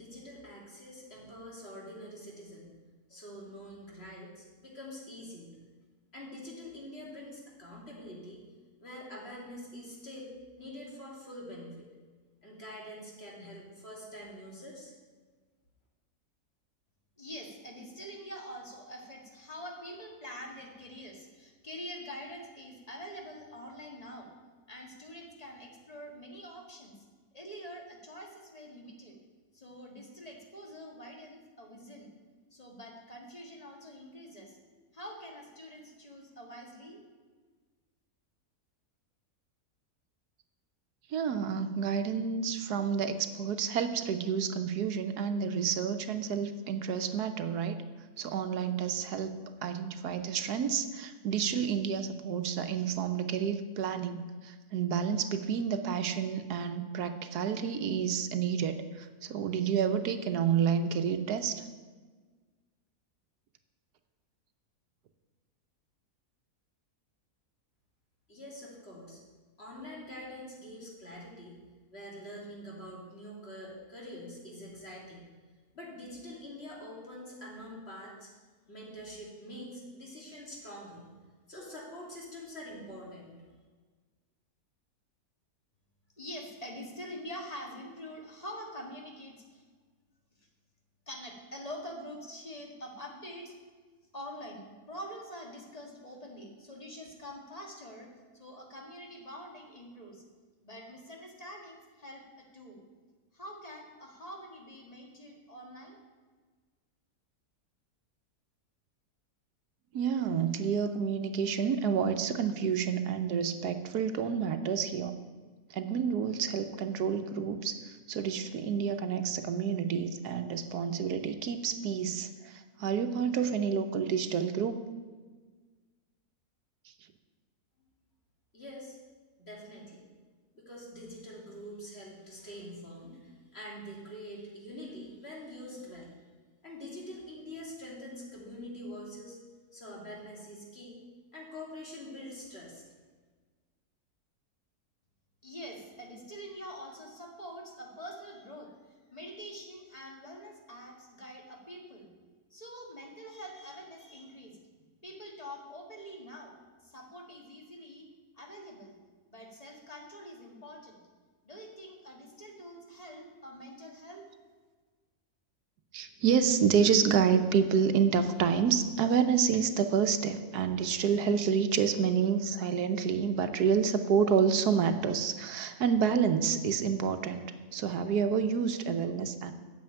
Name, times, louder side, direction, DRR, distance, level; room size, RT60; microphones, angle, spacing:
voice 1, 0.0-2.8 3.1-5.6 6.1-8.4 8.8-11.9 12.4-14.9 68.3-69.2 69.6-71.6 71.9-75.3 75.7-78.3 78.7-81.0 81.5-83.4 128.5-129.0 129.4-130.0 130.5-136.1 136.6-139.4 139.7-141.0 141.3-142.8, left 1 dB, 40° left, -3 dB, 3.0 m, -45 dB
voice 2, 17.2-24.3 24.7-26.9 27.3-29.2 29.5-32.1 32.5-34.6 34.9-37.0 86.2-89.6 91.1-93.5 94.1-98.1 98.3-100.2 100.6-102.2 102.5-102.8 103.3-106.0 145.4-148.7 149.1-152.1 152.5-154.6 155.0-156.5 156.8-158.1 158.4-159.0 159.3-161.0 161.4-164.2, equal, 25° left, 0 dB, 1.8 m, -45 dB
voice 3, 41.1-47.8 48.2-61.6 109.9-115.2 115.7-117.8 118.1-124.8 165.9-177.4 177.7-179.5, right 7 dB, 90° right, 9 dB, 1.3 m, -29 dB
9.2 x 7.1 x 8.9 m, 1.4 s
omnidirectional pair, 1.6 m